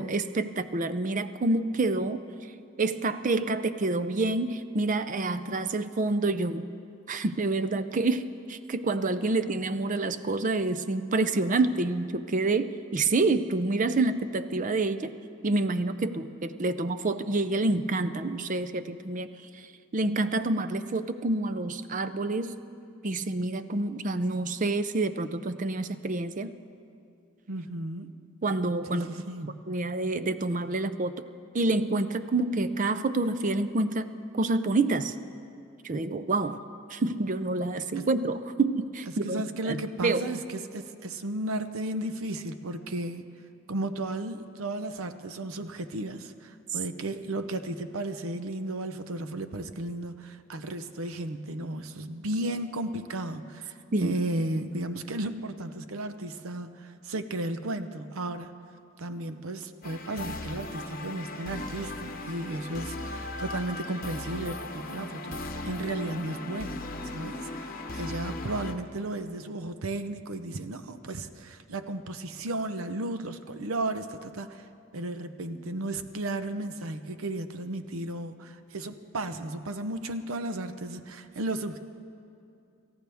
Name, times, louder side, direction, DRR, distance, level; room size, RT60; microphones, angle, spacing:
voice 1, 0.0-2.2 2.8-6.6 7.1-15.1 15.4-19.7 19.9-22.6 23.0-26.5 28.4-29.1 29.7-31.2 31.5-34.1 34.3-35.1 35.8-36.6 36.9-40.2 53.9-54.2, right 2 dB, 40° right, 11 dB, 0.5 m, -28 dB
voice 2, 27.5-28.1 28.9-29.5 39.2-43.2 43.7-58.5 59.0-66.8 67.0-74.7 74.9-81.8, right 1 dB, 85° right, 9 dB, 0.8 m, -34 dB
sound 1, 59.8-68.7, left 2 dB, 45° left, 0.9 m, -37 dB
27.5 x 14.0 x 3.5 m, 2.5 s
head